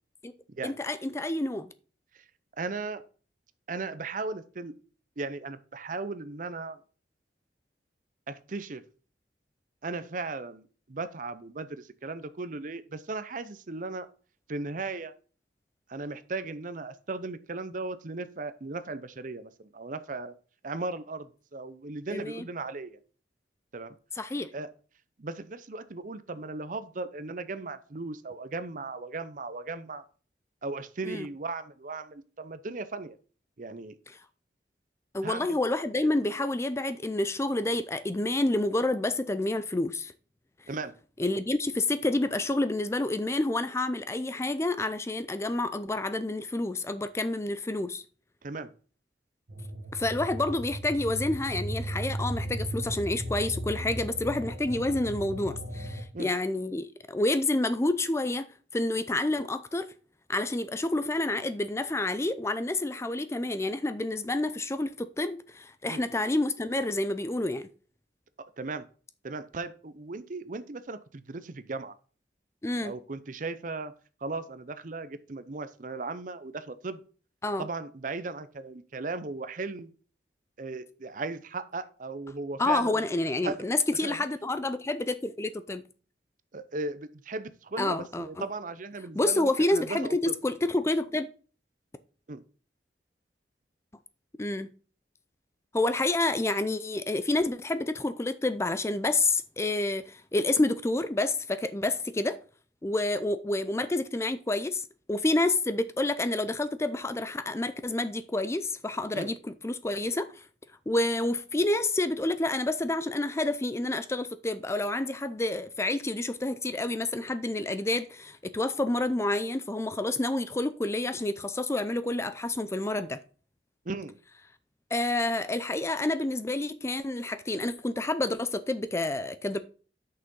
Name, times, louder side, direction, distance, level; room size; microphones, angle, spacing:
voice 1, 0.6-1.7 22.1-22.5 24.2-24.5 31.0-31.3 35.1-40.1 41.2-48.0 49.9-58.5 58.7-59.9 60.3-67.7 72.6-72.9 77.4-77.7 82.6-85.8 87.8-88.5 89.2-91.3 94.4-94.7 95.7-102.4 102.8-104.8 105.1-110.4 110.9-123.2 124.9-129.6, left 2 dB, 15° left, 0.4 m, -29 dB
voice 2, 2.6-3.0 3.7-4.7 5.2-6.8 8.3-8.8 9.8-14.1 14.5-15.1 15.9-20.3 20.6-23.0 23.7-24.0 24.5-24.7 25.2-30.0 30.6-33.2 33.6-33.9 35.2-35.6 36.0-36.2 40.7-40.9 48.4-48.7 56.1-56.3 65.9-66.0 68.4-68.9 69.2-72.0 72.8-73.9 74.2-77.0 77.6-79.9 80.6-83.1 83.4-83.6 84.0-84.2 86.5-90.3 92.3-92.4 109.1-109.3 123.8-124.1, right 3 dB, 50° right, 0.6 m, -37 dB
sound 1, 49.5-56.0, equal, 90° right, 1.5 m, -36 dB
6.6 x 5.7 x 5.4 m
head